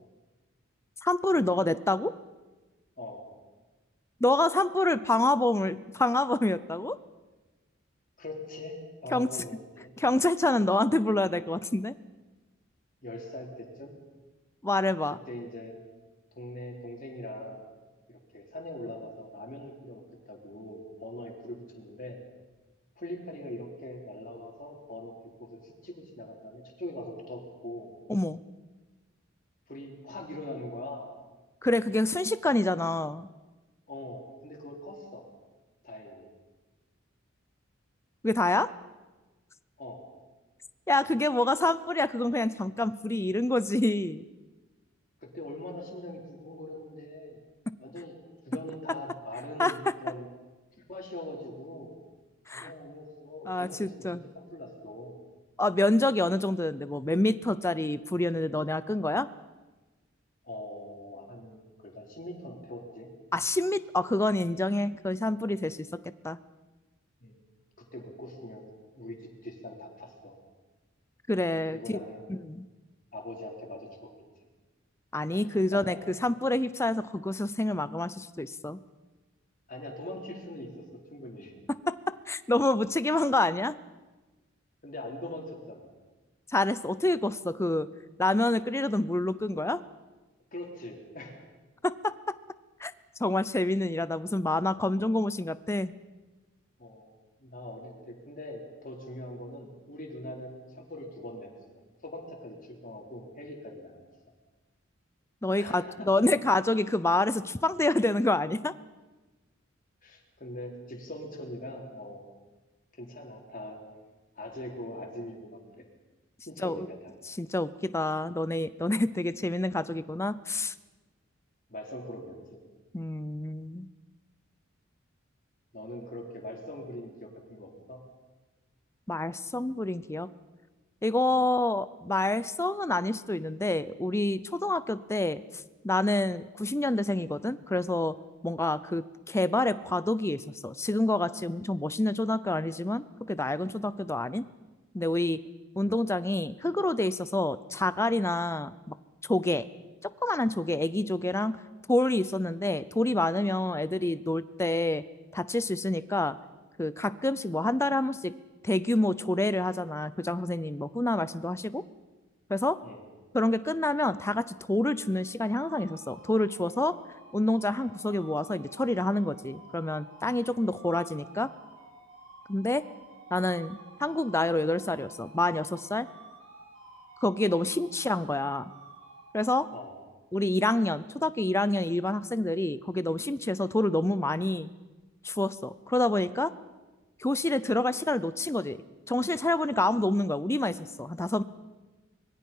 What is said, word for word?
산불을 너가 냈다고? 어, 너가 산불을 방화범을, 방화범이었다고? 그렇지. 경찰, 어, 경찰차는 너한테 불러야 될 것 같은데? 열 살 때쯤? 말해봐. 그때 이제 동네 동생이랑 이렇게 산에 올라가서 라면을 끓여 먹겠다고 버너에 불을 붙였는데 풀리파리가 이렇게 날아와서 버너 불꽃을 스치고 지나간 다음에 저쪽에 가서 묻어갖고 어머. 불이 확 일어나는 거야. 그래, 그게 순식간이잖아. 어, 근데 그걸 껐어. 다행히. 그게 다야? 어, 야, 그게 뭐가 산불이야. 그건 그냥 잠깐 불이 이른 거지. 그때 얼마나 심장이 두근거렸는데 완전히 주변이 다 마른 그런 풀밭이어가지고 장난 아니었어. 아, 그래서 진짜. 진짜 깜짝 났어. 아, 면적이 어느 정도였는데, 뭐 몇 미터짜리 불이었는데 너네가 끈 거야? 어, 한 그래도 한 십 미터는 태웠지. 아, 십 미터? 아, 그건 인정해. 그건 산불이 될 수 있었겠다. 음. 그때 못 껐으면 우리 집 뒷산 다 탔어. 그래, 그리고 뒤, 나는 음. 아버지한테 맞아 죽었겠지. 아니, 그 전에 그 산불에 휩싸여서 그곳에서 생을 마감하실 수도 있어. 아니야, 도망칠 수는 있었어, 충분히. 너무 무책임한 거 아니야? 근데 안 도망쳤잖아. 잘했어. 어떻게 껐어? 그 라면을 끓이려던 물로 끈 거야? 그렇지. 정말 재밌는 일하다. 무슨 만화 검정고무신 같아. 어, 나 어릴 때. 근데 더 중요한 거는 우리 누나는 산불을 두 번 냈어. 소방차까지 출동하고 헬기까지 나갔어. 너희 가, 너네 가족이 그 마을에서 추방돼야 되는 거 아니야? 근데 집성촌이라 어, 괜찮아. 다 아재고 아짐이고 막 그래. 진짜, 우- 친척이니까 다. 진짜 웃기다. 너네, 너네 되게 재밌는 가족이구나. 말썽 부르겠지. 음, 너는 그렇게 말썽 부린 기억 같은 거 없어? 말썽 부린 기억? 이거 말썽은 아닐 수도 있는데, 우리 초등학교 때 나는 구십 년대생이거든? 그래서 뭔가 그 개발의 과도기에 있었어. 지금과 같이 엄청 멋있는 초등학교 아니지만, 그렇게 낡은 초등학교도 아닌? 근데 우리 운동장이 흙으로 돼 있어서 자갈이나 막 조개, 조그만한 조개, 애기 조개랑 돌이 있었는데, 돌이 많으면 애들이 놀 때 다칠 수 있으니까, 그 가끔씩 뭐 한 달에 한 번씩 대규모 조례를 하잖아. 교장 선생님 뭐 훈화 말씀도 하시고. 그래서 응. 그런 게 끝나면 다 같이 돌을 주는 시간이 항상 있었어. 돌을 주어서 운동장 한 구석에 모아서 이제 처리를 하는 거지. 그러면 땅이 조금 더 골아지니까. 근데 나는 한국 나이로 여덟 살이었어. 만 여섯 살? 거기에 너무 심취한 거야. 그래서 어, 우리 일 학년, 초등학교 일 학년 일반 학생들이 거기에 너무 심취해서 돌을 너무 많이 주었어. 그러다 보니까 교실에 들어갈 시간을 놓친 거지. 정신을 차려보니까 아무도 없는 거야. 우리만 있었어. 한 다섯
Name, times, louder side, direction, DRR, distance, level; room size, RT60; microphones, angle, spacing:
voice 1, 1.0-2.1 4.2-7.0 9.1-9.3 10.0-11.9 14.6-15.2 28.1-28.4 31.6-33.3 38.2-38.7 40.9-44.3 49.6-49.7 52.5-52.7 53.5-54.2 55.6-59.3 63.3-65.9 66.2-66.4 71.3-72.0 72.3-72.6 75.1-76.0 76.2-78.8 81.9-83.7 86.5-87.9 88.2-89.8 91.8-92.1 92.8-92.9 93.2-95.9 105.4-108.7 116.6-116.9 117.3-120.7 122.9-123.9 129.1-130.3 131.0-135.4 135.8-138.1 138.4-144.5 144.9-145.4 145.8-148.9 149.3-149.7 150.2-151.5 151.9-155.0 155.3-156.4 156.8-158.3 158.6-161.8 162.5-162.8 163.3-167.0 167.3-171.5 172.5-172.8 173.3-176.1 177.2-178.6 179.3-179.7 180.3-184.7 185.2-186.5 187.2-188.8 189.1-191.4, left 2 dB, 15° left, 15 dB, 0.6 m, -27 dB
voice 2, 3.0-3.3 8.2-8.8 9.0-9.9 13.0-13.9 15.1-15.8 16.3-17.6 18.1-22.2 23.0-25.1 25.4-27.9 29.7-31.1 33.9-35.3 35.8-36.3 39.8-40.0 45.2-47.4 47.8-48.1 48.4-50.3 50.8-51.9 52.5-53.9 54.3-55.2 60.4-63.1 67.2-67.4 67.9-68.7 69.0-69.2 69.4-70.4 71.7-72.2 73.1-74.1 75.3-76.0 79.7-80.7 81.1-81.5 84.8-85.9 90.5-91.4 96.8-97.1 97.4-101.5 102.0-104.1 105.6-106.2 110.0-112.3 112.9-113.8 114.4-115.6 116.5-117.0 121.7-122.6 125.7-128.0 162.8-163.0 179.7-179.9, left 1 dB, 45° left, 1 dB, 4.2 m, -42 dB
sound 1, 164.8-180.1, right 2 dB, 75° right, 4.3 m, -51 dB
25.0 x 21.5 x 5.6 m, 1.2 s
head